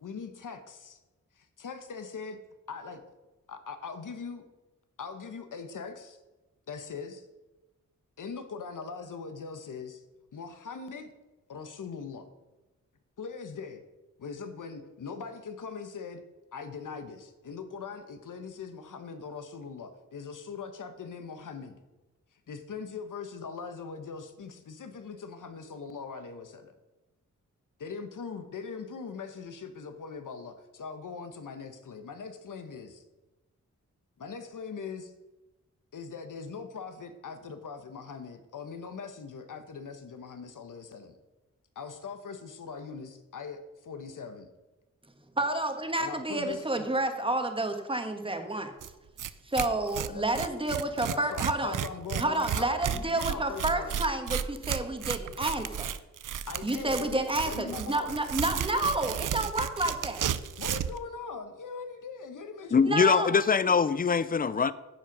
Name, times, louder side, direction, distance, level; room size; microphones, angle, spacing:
voice 1, 0.0-1.0 1.3-2.4 2.7-3.0 3.5-4.4 5.0-6.2 6.7-7.3 8.2-10.0 10.3-11.1 11.5-12.3 13.2-13.8 14.2-16.2 16.5-21.7 22.5-26.7 27.8-33.0 34.2-35.1 35.9-41.2 41.7-44.5 46.0-46.9 50.1-50.2 51.1-54.0 56.5-58.2 60.6-63.2, left 5 dB, 80° left, 1.2 m, -41 dB
voice 2, 45.4-48.7 49.5-51.8 52.2-55.9 56.6-60.3 62.8-63.3, right 2 dB, 15° right, 1.5 m, -30 dB
Tearing, 48.8-48.9 49.2-49.3 49.5-61.0, right 9 dB, 85° right, 0.6 m, -33 dB
voice 3, 62.7-64.7, left 5 dB, 30° left, 0.5 m, -23 dB
11.0 x 7.8 x 5.4 m
wide cardioid pair, 100°, 31 cm